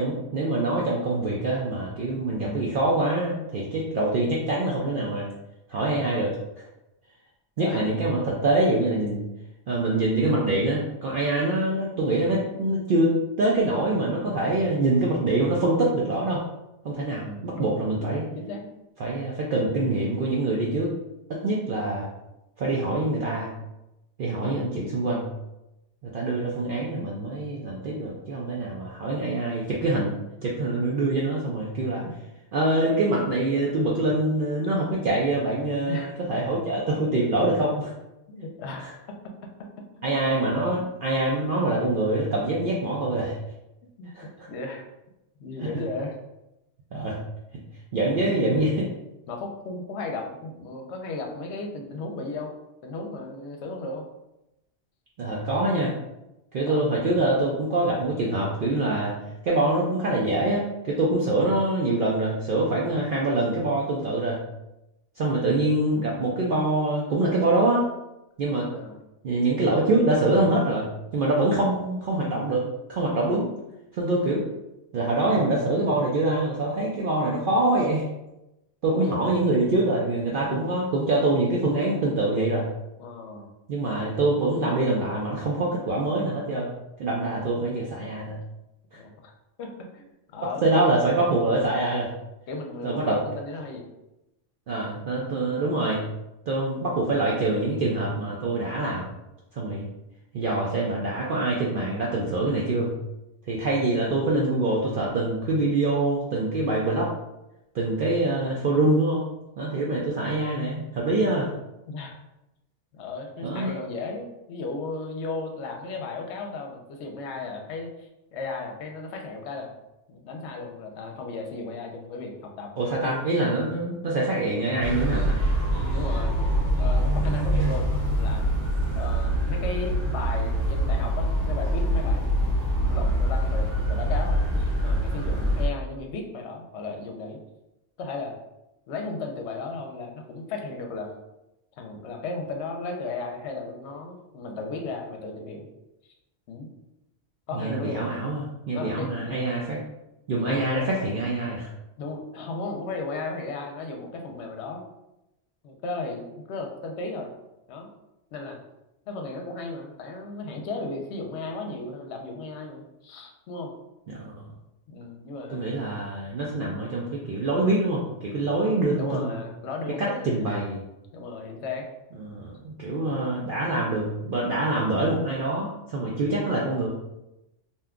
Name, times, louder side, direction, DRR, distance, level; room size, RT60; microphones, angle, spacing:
voice 1, 0.0-5.3 5.7-6.3 7.6-9.2 9.7-16.4 16.8-18.2 19.0-20.9 21.3-22.1 22.6-23.5 24.2-25.3 26.0-30.1 30.4-32.0 32.5-37.9 38.8-38.9 40.0-43.4 44.1-44.3 46.9-47.2 47.9-48.9 55.2-55.9 56.5-59.1 59.4-64.4 65.2-67.9 68.4-68.7 69.2-70.9 71.1-72.6 72.9-73.5 73.9-74.4 74.9-78.1 78.8-82.7 83.7-86.7 87.0-88.4 90.6-92.1 92.8-93.2 94.7-96.0 96.5-99.1 99.5-99.8 100.3-102.9 103.5-107.1 107.7-109.3 109.6-111.5 113.4-113.7 122.8-125.4 147.5-149.8 150.3-151.7 164.1-164.4 165.5-169.3 170.0-170.8 172.2-176.9, right 2 dB, 60° right, -4 dB, 0.6 m, -25 dB
voice 2, 2.1-2.8 5.7-5.9 7.6-7.9 8.9-9.2 17.2-18.7 24.3-24.6 32.0-32.1 35.9-36.1 37.5-37.7 38.3-40.3 44.0-44.1 44.5-44.8 45.4-46.2 48.1-48.6 49.3-52.5 52.8-54.0 56.7-56.9 61.4-61.6 68.7-69.0 78.9-79.2 80.3-80.5 83.0-83.5 89.0-89.3 89.6-90.0 90.3-90.8 92.5-93.8 99.7-99.9 111.9-112.1 112.9-119.7 120.1-123.2 125.9-126.4 126.8-127.9 128.2-128.5 128.9-132.5 132.8-137.4 138.0-138.4 138.9-141.1 141.8-145.7 146.5-146.7 147.5-148.1 148.7-149.6 150.5-150.6 152.0-154.8 155.6-157.3 157.7-157.9 158.3-158.6 159.1-163.7 164.9-165.7 169.0-170.5 171.1-171.9 173.0-173.1, left 3 dB, 70° left, 2 dB, 0.8 m, -35 dB
sound 1, 124.8-135.7, equal, 75° right, 1.3 m, -24 dB
2.7 x 2.2 x 3.5 m, 0.93 s
omnidirectional pair, 1.3 m